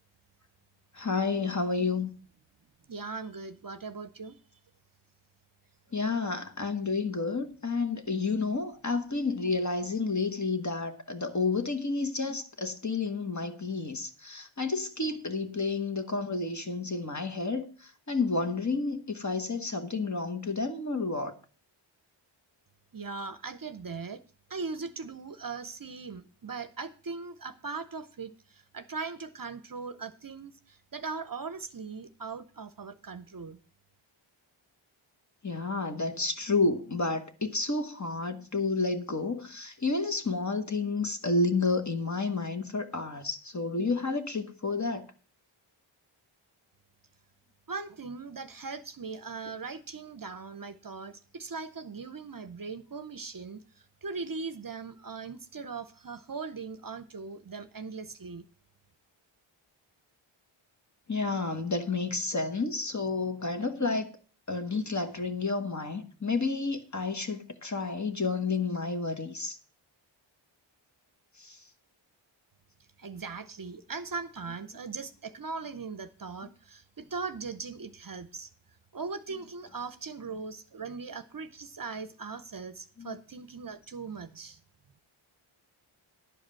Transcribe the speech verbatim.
Hi, how are you? Yeah, I'm good. What about you? Yeah, I'm doing good. And you know, I've been realizing lately that the overthinking is just stealing my peace. I just keep replaying the conversations in my head and wondering if I said something wrong to them or what. Yeah, I get that. I use it to do a same, but I think a part of it are trying to control uh, things that are honestly out of our control. Yeah, that's true, but it's so hard to let go. Even the small things linger in my mind for hours. So, do you have a trick for that? One thing that helps me uh, writing down my thoughts, it's like a giving my brain permission to release them uh, instead of uh, holding onto them endlessly. Yeah, that makes sense. So, kind of like uh, decluttering your mind. Maybe I should try journaling my worries. Exactly. And sometimes uh, just acknowledging the thought without judging it helps. Overthinking often grows when we uh, criticize ourselves for thinking uh, too much.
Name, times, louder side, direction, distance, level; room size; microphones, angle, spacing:
voice 1, 0.9-2.1 5.9-21.3 35.4-45.0 61.1-64.1 64.5-69.6 71.4-71.6 83.0-83.2, left 3 dB, 35° left, 1.5 m, -30 dB
voice 2, 2.9-4.4 22.9-24.2 24.5-33.6 47.7-53.6 54.0-58.5 73.0-78.5 78.9-84.6, right 4 dB, 45° right, 0.7 m, -39 dB
11.0 x 4.9 x 7.5 m
wide cardioid pair, 60°, 49 cm